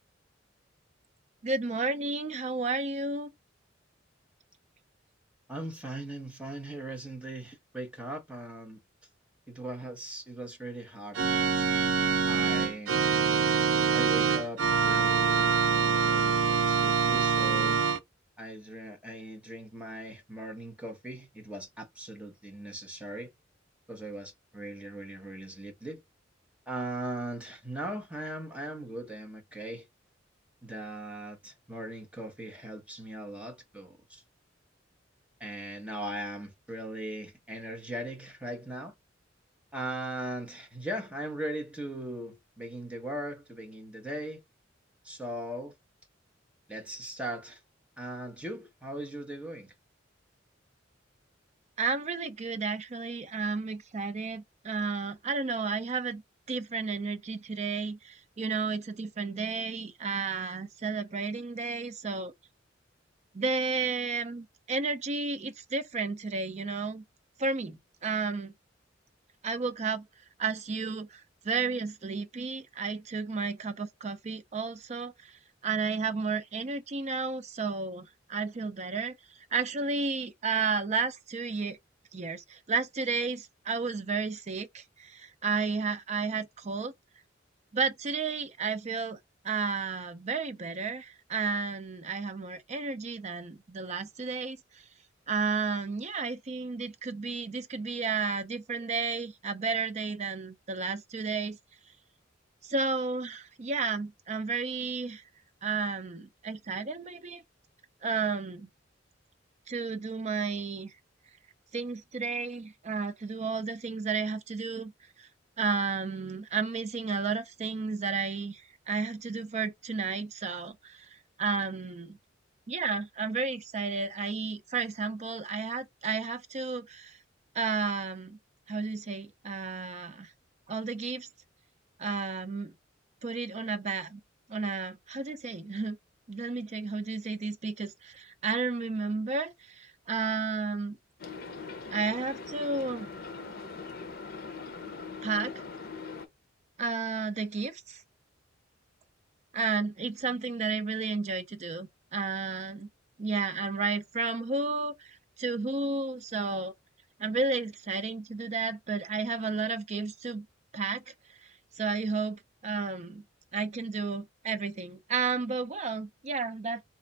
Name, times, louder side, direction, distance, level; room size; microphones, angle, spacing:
voice 1, 1.4-3.3 51.8-56.2 56.5-62.3 63.3-67.0 67.4-68.5 69.4-70.1 70.4-75.3 75.6-79.2 79.5-81.8 82.1-86.9 87.7-89.2 89.4-94.6 95.3-101.6 102.6-105.2 105.6-107.4 108.0-108.7 109.7-110.9 111.7-114.9 115.2-115.3 115.6-121.1 121.4-122.2 122.7-127.2 127.5-128.4 128.7-130.3 130.7-131.3 132.0-132.7 133.2-134.2 134.5-136.0 136.3-141.0 141.9-143.1 145.2-145.6 146.8-148.0 149.5-152.9 153.2-156.7 157.2-160.5 160.7-161.0 161.4-161.5 161.8-163.2 163.5-166.8, right 4 dB, 35° right, 0.5 m, -32 dB
voice 2, 5.5-8.8 9.5-11.7 12.3-13.0 13.9-17.8 18.4-23.3 23.9-26.0 26.7-29.9 30.6-34.2 35.4-38.9 39.7-44.4 45.0-45.7 46.7-47.6 48.0-49.7, right 1 dB, 5° right, 0.9 m, -39 dB
Organ, 11.1-18.0, right 5 dB, 90° right, 0.5 m, -25 dB
sound 1, 141.2-146.3, left 4 dB, 55° left, 0.7 m, -41 dB
3.2 x 2.4 x 3.9 m
head